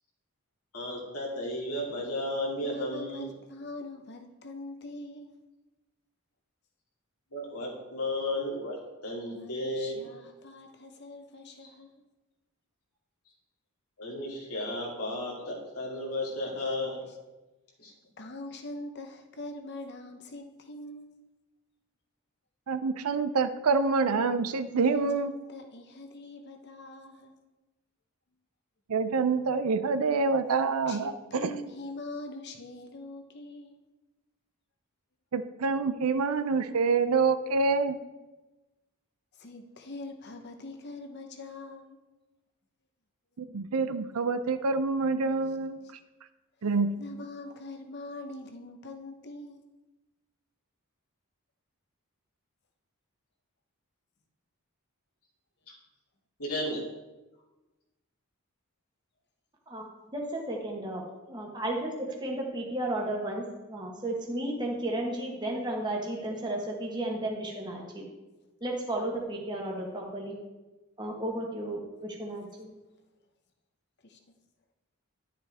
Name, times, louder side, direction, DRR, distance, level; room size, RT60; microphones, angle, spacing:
voice 1, 0.7-3.3 7.3-10.0 11.6-11.7 14.0-17.0 17.8-17.9 56.4-56.8, left 1 dB, 90° left, -4 dB, 2.6 m, -34 dB
voice 2, 2.6-5.3 9.3-12.0 18.2-21.1 24.8-27.3 30.9-33.8 39.3-42.0 45.8-45.9 47.0-49.6 74.0-74.2, left 2 dB, 50° left, 5 dB, 0.9 m, -43 dB
voice 3, 22.7-25.3 28.9-31.5 35.3-38.0 43.4-45.8 46.6-46.9, right 4 dB, 80° right, 11 dB, 0.5 m, -26 dB
voice 4, 60.1-61.0 61.3-68.0 68.6-70.4 71.0-72.7, right 1 dB, 20° right, -1 dB, 1.3 m, -33 dB
11.0 x 7.6 x 3.5 m, 1.1 s
head